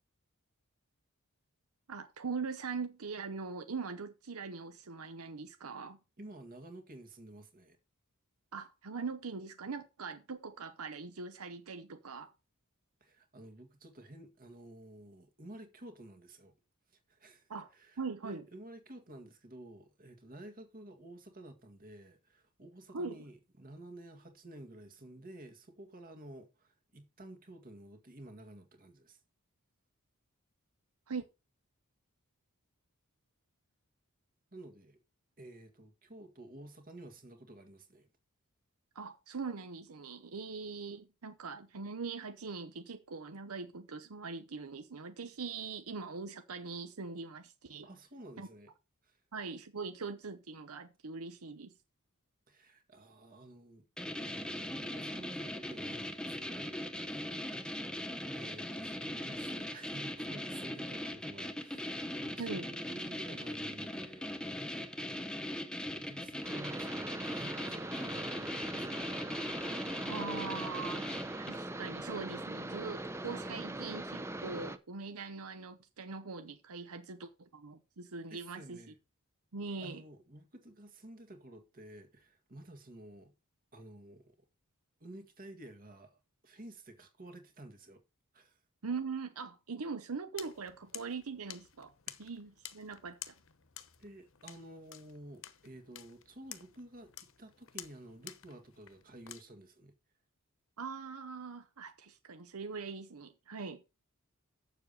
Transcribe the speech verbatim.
あ、トールさんって、あの、今どちらにお住まいなんですか？今は長野県に住んでますね。あ、長野県ですか？なんか、どこかから移住されたりとか。あの、僕ちょっと変、あのー生まれ京都なんですよ。あ、はいはで、い。生まれ京都なんですけど、えっと、大学が大阪だったんで、大阪はい。にななねん、はちねんぐらい住んで、そこからあの、一旦京都に戻って、今長野って感じです。はい。なので、えっと、京都、大阪には住んだことがありますね。あ、そうなんですね。ええ、なんか、ななねん、はちねんって結構長いこと住まれてるんですね。私、今大阪に住んでましあ、て、そうなんですね。なんか、はい、すごい共通点があって嬉しいです。あー、あの、大阪の人ってあれなんですよ。えっと、その今す、ここに住んでたっていうのは、もうはい。じゅうごねんぐらい前のもので、大阪の人ってちょっと慣れないと思うんですよね。ああ、確かにそうですね。自分、ここ最近結構、梅田のあの、北の方で開発とかも進んでですよね。ますし。あねの、僕が住んでた頃って、まだその、あの、うぬきたエリアがフェンスで囲われてたんですよ。え。うーん、あ、え、でもその頃から関われてたんですか？えー、知らなかった。で、あの、えっと、ちょうど僕が行った時にあの、ルクアとかが開業したんですよね。ああ、あ、確かにそれぐらいですね。はい。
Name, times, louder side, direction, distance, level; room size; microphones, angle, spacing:
voice 1, 1.9-6.0 8.5-12.3 17.5-17.7 18.0-18.5 22.9-23.2 31.1-31.3 38.9-47.9 48.4-48.5 49.3-51.7 62.4-62.7 70.0-71.0 71.4-78.8 79.5-80.0 88.8-91.9 92.2-93.3 100.8-103.8, right 4 dB, 75° right, 0.9 m, -42 dB
voice 2, 6.2-7.8 13.0-16.5 17.1-29.2 34.5-35.0 35.4-38.1 47.8-48.7 49.0-49.2 52.5-53.9 54.2-57.3 58.3-64.9 65.9-69.4 78.2-79.0 79.8-83.3 83.7-84.4 85.0-88.0 88.3-88.6 92.1-92.2 94.0-99.9, right 1 dB, 40° right, 2.0 m, -52 dB
sound 1, 54.0-71.7, left 1 dB, 5° left, 1.1 m, -40 dB
sound 2, 66.4-74.8, right 1 dB, 10° right, 0.7 m, -41 dB
sound 3, 90.4-99.4, left 12 dB, 60° left, 0.9 m, -51 dB
7.3 x 7.0 x 6.7 m
head